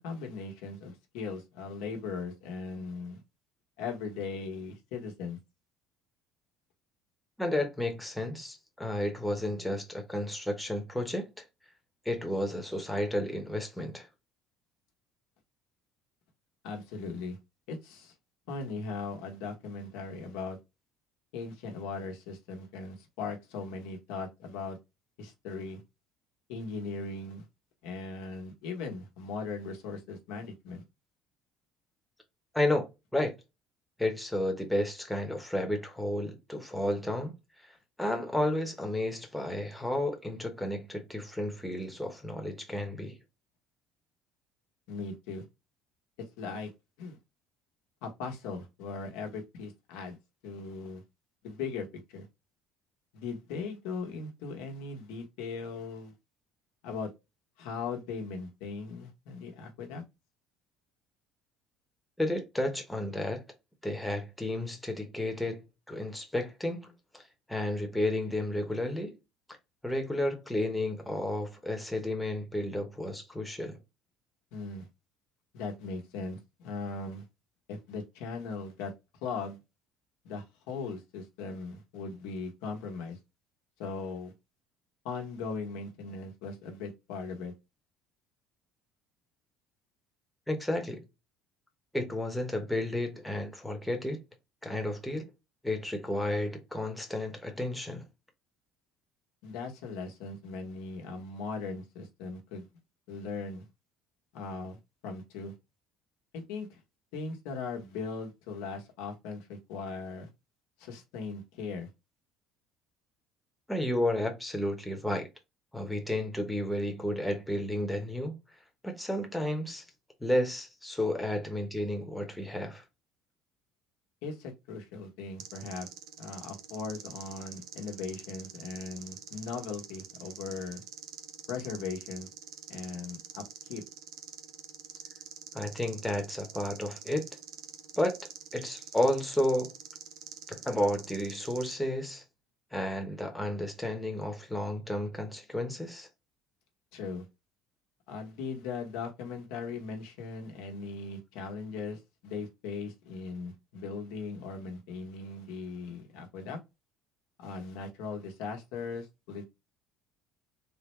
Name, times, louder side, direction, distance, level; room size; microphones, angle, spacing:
voice 1, 0.0-3.2 3.8-5.4 16.6-17.4 17.7-18.1 18.5-20.6 21.3-24.8 25.2-25.8 26.5-27.4 27.8-30.8 44.9-45.4 46.4-46.7 47.0-47.2 48.0-50.2 50.4-51.0 51.4-52.3 53.1-56.1 56.8-57.1 57.6-60.0 74.5-74.9 75.5-77.2 77.7-78.9 79.2-79.6 80.2-83.2 83.8-84.3 85.0-87.5 99.4-102.7 103.1-103.6 104.3-104.8 105.0-105.5 106.3-106.8 107.1-110.3 110.8-111.9 124.2-125.9 126.2-130.8 131.5-132.3 132.7-133.4 133.7-133.8 146.9-147.2 148.1-156.6 157.4-159.5, left 4 dB, 85° left, 1.0 m, -39 dB
voice 2, 7.4-11.4 12.0-14.1 32.5-32.9 33.1-33.3 34.0-37.3 37.6-43.2 62.2-63.4 63.8-67.2 67.5-69.2 69.8-73.8 90.5-91.0 91.9-94.2 94.6-95.3 95.6-98.0 113.7-115.3 115.7-118.4 118.8-119.9 120.2-122.8 135.5-137.3 138.0-138.1 138.5-139.7 140.5-142.2 142.7-146.1, left 1 dB, 5° left, 0.9 m, -32 dB
sound 1, 125.4-141.8, right 8 dB, 70° right, 0.7 m, -46 dB
3.6 x 2.1 x 3.0 m
cardioid pair, 110°, 0 cm